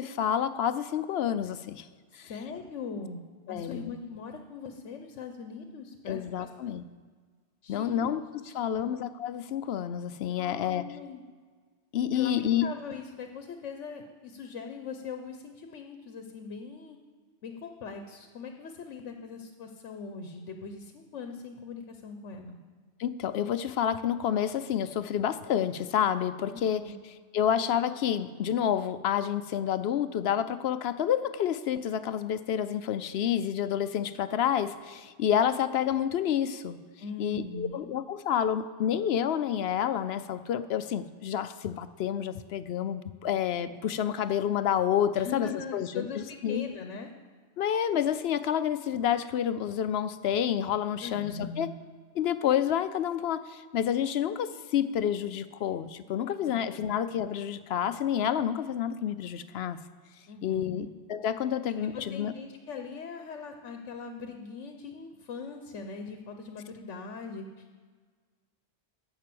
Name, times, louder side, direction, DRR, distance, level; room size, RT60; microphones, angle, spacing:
voice 1, 0.0-1.9 2.1-2.3 3.5-3.9 6.1-6.8 7.7-8.2 8.5-10.8 11.9-12.7 23.0-26.8 27.3-36.8 37.2-46.6 47.6-51.7 52.2-59.8 60.4-62.3, left 9 dB, 65° left, 13 dB, 0.7 m, -29 dB
voice 2, 2.1-3.2 3.5-6.5 7.6-8.1 8.4-8.9 10.4-11.2 12.1-17.0 17.4-22.6 26.5-26.9 37.0-37.9 45.1-47.1 51.0-51.7 56.4-56.9 60.3-60.9 61.7-67.9, left 5 dB, 90° left, 6 dB, 1.1 m, -41 dB
11.0 x 6.7 x 7.6 m, 1.5 s
omnidirectional pair, 1.2 m